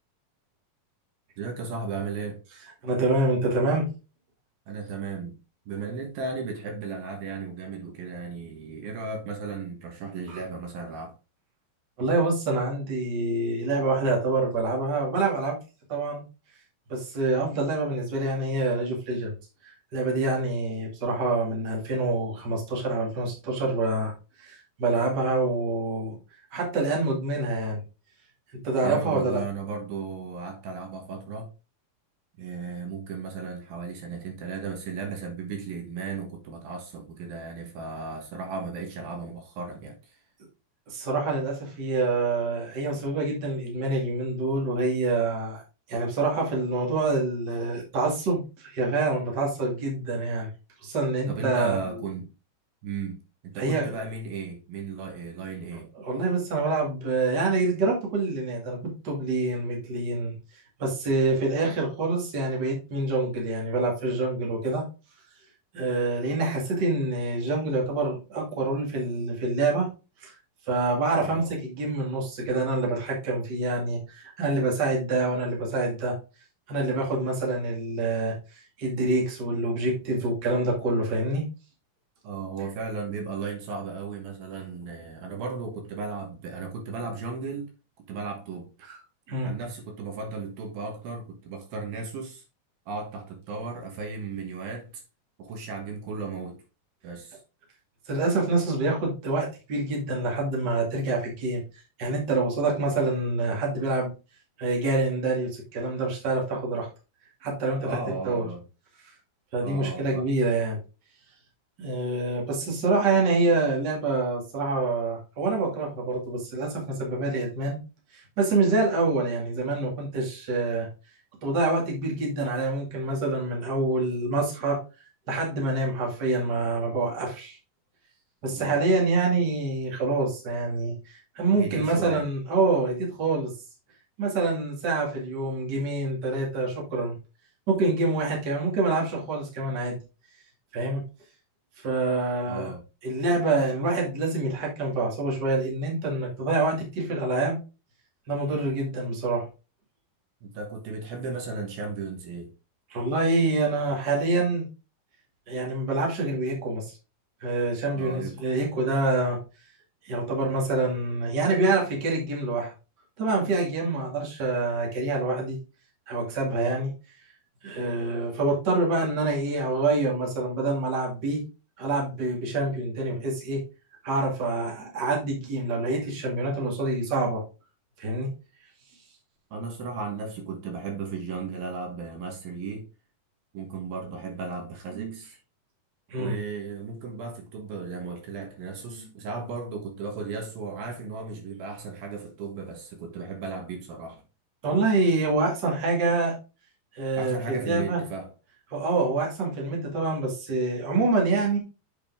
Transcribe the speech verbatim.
ازيك يا صاحبي عامل ايه؟ انا تمام، انت تمام. انا تمام. بما ان انت يعني بتحب الالعاب يعني وجامد وكده يعني، ايه رأيك مثلا ترشح لي لعبة مثلا العبها؟ والله بص، انا عندي لعبه واحده يعتبر بلعبها، بلعب العاب كتير طبعا. بس افضل لعبه بالنسبه لي يعني هي ليج اوف ليجندز. اللعبه دي يعني بصراحه من ألفين وخمستاشر او ألفين وستاشر ب- بلعبها، وحتى الان مدمنها يعني. انت تعرفها جامد ولا والله، لا؟ انا برضو قعدت العبها فترة. إيه، ممكن مثلا حوالي سنتين ثلاثة، بس اللعبة سببت لي ادمان وكنت بتعصب وكده يعني، فصراحة ما بقيتش العبها مؤخرا يعني. الصراحه للاسف هي هي مسببه جدا لادمان اليومين دول، وهي يعني بصراحه في الموضوع التعصب، هي فعلا بتعصب جدا يعني، خصوصا ان طب انت انت كنت مم. انت كنت هي بقى مين ايه مين لاي... لاين ايه؟ والله بس انا بلعب يعني جربت كل اللينات، انا كنت توب لين ميد لين، بس في الاخر خالص يعني بقيت مين جونجل، يعني بلعب في الجونجل وكده. آه، لان حسيت ان الجونجل يعتبر اقوى رول في ال- في اللعبه، فبعرف اه. امسك الجيم من النص كده، انا اللي بتحكم فيه يعني. انا اللي بساعد ده وانا اللي بساعد ده، انا اللي باخد مثلا ال- الدريكس والاوبجيكتيف والكلام ده كله، فاهمني. اه، هو فعلا بيبقى لاين صعب قوي مثلا. آه، انا برضو كنت بلعب انا كنت بلعب جونجل، كنت بلعب توب. عن مم. نفسي كنت بفضل التوب اكتر، كنت بختار ناسوس، اقعد تحت التاور افايم منيوات واخش على الجيم كله اموته بس. بس للأسف ناسوس بياخد وقت كبير جدا لحد ما ترجع في الجيم. يعني انت لو قصادك مثلا حد بيلعب جارين داريوس الكلام ده، مش هتعرف تاخد راحتك حتى لو انت اه، تحت التاور. اه، فدي اه، مشكلة اه. كبيرة يعني. آه، بس الصراحة يعني هي لعبة الصراحة، هو أنا بكرهها برضه، بس للأسف مسببة لي إدمان. بس مش زي الأول، يعني زمان ما كنتش آه، كنت بضيع وقت كبير جدا عليها، ممكن مثلا من أول ما أصحى لحد ما أنام حرفيا ما ما بوقفش. بس مم. حاليا يعني خلاص يعني، ممكن هديت شوية. مثلا اه هديت خالص، مثلا ساعة في اليوم، جيمين ثلاثة شكرا. ممكن جيم واحد كمان، ممكن ملعبش خالص كمان عادي، فاهم. اه، فاللعبة الواحد لازم يتحكم في أعصابه شوية، لأن أنت إنك تضيع وقت كتير في الألعاب ده مضر جدا بصراحة. انت كنت بتحب مثلا شامبيونز ايه؟ والله أنا حاليا يعني ما بلعبش غير بإيكو مثلا. اه، شامبيون ايكو. إيكو ده يعتبر مثلا يعني بيعرف يكاري الجيم لوحده. طبعا في اجيال ما اقدرش اكاريها لوحدي او اكسبها يعني. آه، فبضطر بقى ان انا ايه اغير، مثلا بدل ما العب بيه العب ب- بشامبيون تاني، بحيث ايه اعرف أ- اعدي الجيم لو لقيت الشامبيونات اللي قصادي صعبة، فاهمني. انا صراحة عن نفسي كنت بحب في الجونجل العب ماستر يي. ممكن برضه احب العب بخازكس. مم. وممكن بقى في التوب زي ما قلت لك ناسوس، وساعات برضه كنت باخد ياسو، عارف ان هو مش بيبقى احسن حاجة في التوب، بس كنت بحب العب بيه بصراحة. والله هو احسن حاجة آه، احسن في حاجة في الميد اللعبة. فعلا. هو اه هو احسن في الميد طبعا، بس آه، عموما يعني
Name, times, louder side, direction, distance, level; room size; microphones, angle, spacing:
voice 1, 1.4-2.4 4.7-5.4 5.7-11.1 28.8-31.5 32.4-40.2 51.3-52.3 52.8-55.9 71.2-71.5 82.2-87.7 88.1-88.7 89.4-92.4 92.9-94.9 95.4-96.6 97.0-97.4 107.8-108.6 109.6-110.3 128.4-128.8 131.6-132.3 142.5-142.9 150.4-152.5 157.9-158.4 179.5-182.8 183.5-185.4 186.2-194.2 197.2-198.3, right 4 dB, 75° right, 3.2 m, -35 dB
voice 2, 2.8-3.9 10.3-10.4 12.0-15.6 15.9-16.2 16.9-19.3 19.6-24.1 24.4-26.2 26.5-27.8 28.6-29.4 40.9-45.6 45.9-50.5 50.8-51.8 53.6-53.9 56.0-60.3 60.8-64.8 65.7-69.9 70.2-70.3 70.7-76.2 76.7-78.4 78.8-81.4 88.8-89.0 89.3-89.5 98.1-101.6 102.0-104.1 104.6-106.9 107.4-108.0 108.2-108.5 109.5-110.8 111.8-117.8 118.1-120.9 121.4-124.8 125.3-127.6 128.4-133.5 134.2-137.2 137.7-140.0 140.7-141.0 141.8-142.7 143.0-147.6 148.3-149.5 152.9-154.7 155.5-156.9 157.4-159.4 160.0-162.7 163.2-165.6 166.1-166.9 167.6-171.4 171.8-173.6 174.0-177.4 178.0-178.3 186.1-186.4 194.6-196.4 196.9-198.0 198.7-201.6, right 2 dB, 35° right, 2.3 m, -26 dB
7.7 x 5.2 x 3.5 m
omnidirectional pair, 4.2 m